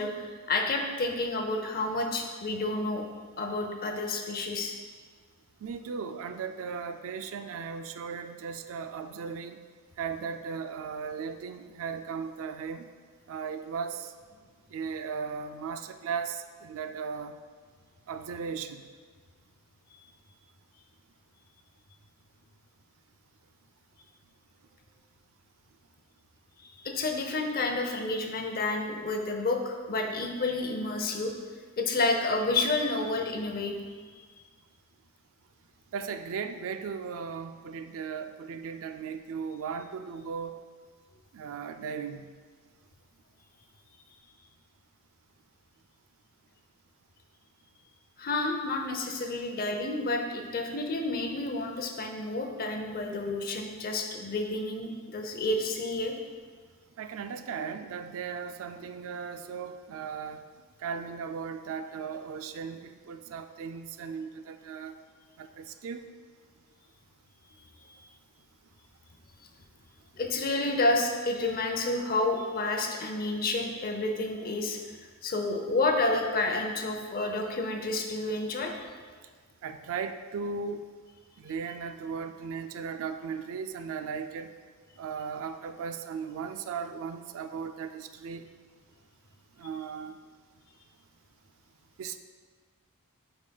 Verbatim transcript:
I kept thinking about how much we don't know about other species. Me too, and that uh, patient I have showed it just uh, observing had that uh, uh, letting her come to him. Uh, it was a uh, master class in that uh, observation. It's a different kind of engagement than with the book, but equally immersive. It's like a visual novel in a way. That's a great way to uh, put it uh, put it in and make you want to, to go uh, diving. Huh, not necessarily diving, but it definitely made me want to spend more time by the ocean, just breathing in the air, sea air. I can understand that there's something uh, so uh, calming about that uh, ocean. It puts up things and into that uh, perspective. It really does. It reminds you how vast and ancient everything is. So, what other kinds of uh, documentaries do you enjoy? I tried to learn toward nature documentaries and I like it. Uh, octopus and once or once about the history, uh, his,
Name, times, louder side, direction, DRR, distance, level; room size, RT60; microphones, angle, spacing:
voice 1, 0.0-3.0 3.4-4.7 26.6-31.3 31.8-33.8 48.2-56.2 67.6-68.0 70.1-74.9 75.2-78.9, left 2 dB, 40° left, 3 dB, 0.6 m, -30 dB
voice 2, 5.6-9.6 10.0-12.9 13.3-14.1 14.7-17.4 18.1-18.8 35.9-40.6 41.3-42.3 57.0-60.4 60.8-64.9 65.4-66.1 79.6-80.8 81.4-84.5 85.0-88.5 89.6-90.2 92.0-92.2, right 6 dB, 65° right, 8 dB, 0.3 m, -37 dB
8.5 x 4.9 x 2.3 m, 1.5 s
head